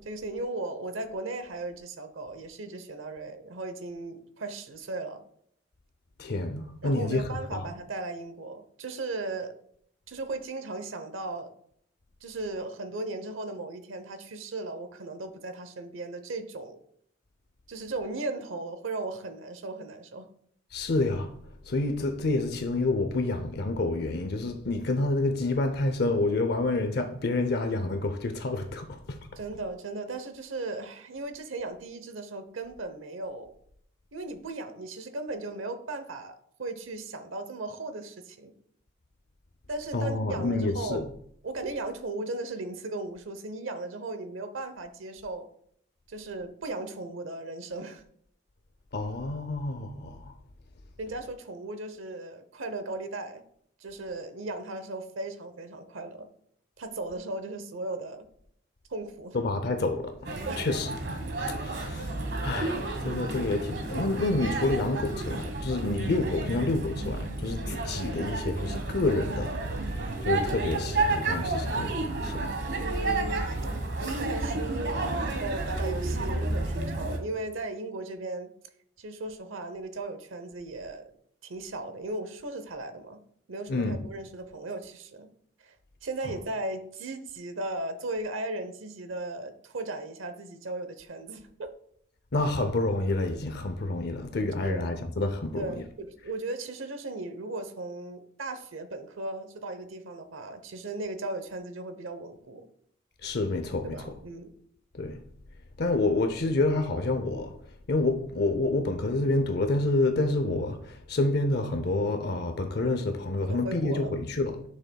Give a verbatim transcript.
这个是因为我我在国内还有一只小狗，也是一只雪纳瑞，然后已经快十岁了。天呐，那然后我没年纪有办法把很大。它带来英国，就是就是会经常想到，就是很多年之后的某一天它去世了，我可能都不在它身边的这种，就是这种念头会让我很难受，很难受。是呀，所以这这也是其中一个我不养养狗的原因，就是你跟它的那个羁绊太深了，我觉得玩玩人家别人家养的狗就差不多。真的真的，但是就是因为之前养第一只的时候根本没有，因为你不养，你其实根本就没有办法会去想到这么后的事情。但是当你哦，养了之嗯也是。后，我感觉养宠物真的是零次跟无数次，你养了之后，你没有办法接受就是不养宠物的人生。哦，人家说宠物就是快乐高利贷，就是你养它的时候非常非常快乐，它走的时候就是所有的痛苦。都把它带走了，确实。这个这个也挺……那那你除了养狗之外，就是你遛狗，平常遛狗之外，就是自己的一些就是个人的，就是特别喜欢干的事情，是吗？平时啊，呃，打打游戏会很平常，因为在英国这边，其实说实话，那个交友圈子也挺小的，因为我是硕士才来的嘛，没有什么太多认嗯。识的朋友。其实现在也哦，在积极的作为一个 i 人，积极的拓展一下自己交友的圈子。那很不容易了，已经很不容易了。对于 i 人来讲，真的很不容易了。对，我我觉得其实就是你如果从大学本科就到一个地方的话，其实那个交友圈子就会比较稳固，是没错对吧？没错。嗯对，但是我我其实觉得还好像我，因为我我我我本科在这边读了，但是但是我身边的很多呃本科认识的朋友，他都们毕业回国了。就回去了。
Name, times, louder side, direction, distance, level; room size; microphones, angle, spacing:
voice 1, 0.0-5.2 6.8-9.6 10.1-11.5 12.2-16.8 17.7-20.3 29.4-33.5 34.1-38.5 39.7-41.0 41.4-45.5 46.1-48.0 51.0-53.4 53.8-56.3 56.8-58.2 58.9-59.4 60.5-60.7 72.8-73.5 74.2-78.5 79.0-81.1 81.4-83.2 83.5-85.3 85.6-85.7 86.0-91.7 94.6-95.0 95.6-102.6 103.8-104.5 113.4-114.2, right 2 dB, 85° right, 0.9 m, -37 dB
voice 2, 6.2-7.6 20.7-21.3 21.6-29.2 39.9-41.1 48.9-50.3 59.3-60.9 61.6-62.2 62.4-69.9 70.2-72.5 83.7-84.0 86.2-86.3 92.3-95.7 103.2-104.1 104.9-105.2 105.8-107.6 107.9-114.7, left 2 dB, 55° left, 0.6 m, -28 dB
sound 1, 60.2-77.2, right 2 dB, 60° right, 1.3 m, -31 dB
11.0 x 6.5 x 2.3 m
head